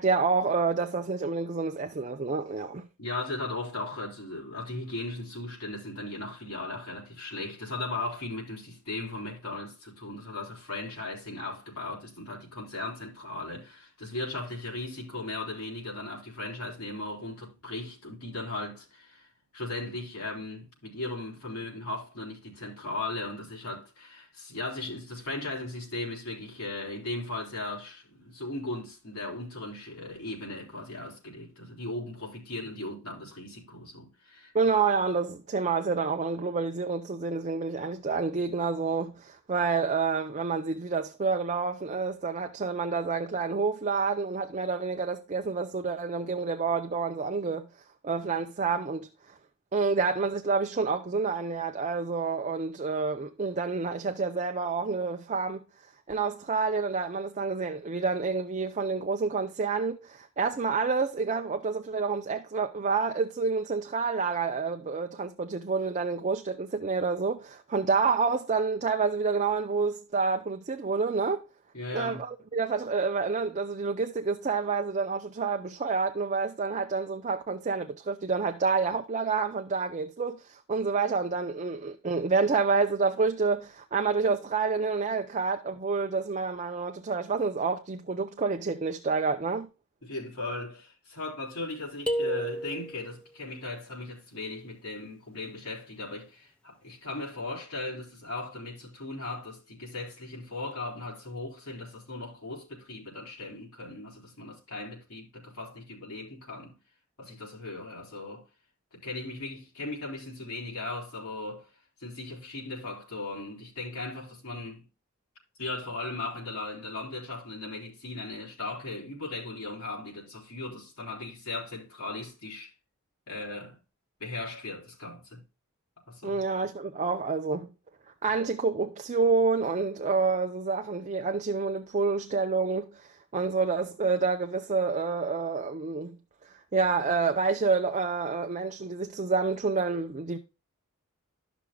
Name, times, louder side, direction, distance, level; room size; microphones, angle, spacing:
voice 1, 0.0-2.9 34.5-47.7 48.0-49.1 49.7-55.6 56.1-71.4 71.9-89.7 126.2-127.7 128.2-136.2 136.7-140.4, right 4 dB, 35° right, 0.5 m, -28 dB
voice 2, 3.0-19.3 19.5-34.5 71.7-72.2 90.0-106.7 107.2-108.4 108.9-111.7 112.0-114.8 115.6-122.7 123.3-123.8 124.2-125.4 126.1-126.4, left 2 dB, 80° left, 3.8 m, -37 dB
sound 1, 92.1-93.2, right 1 dB, 5° left, 0.8 m, -31 dB
13.0 x 6.0 x 2.3 m
head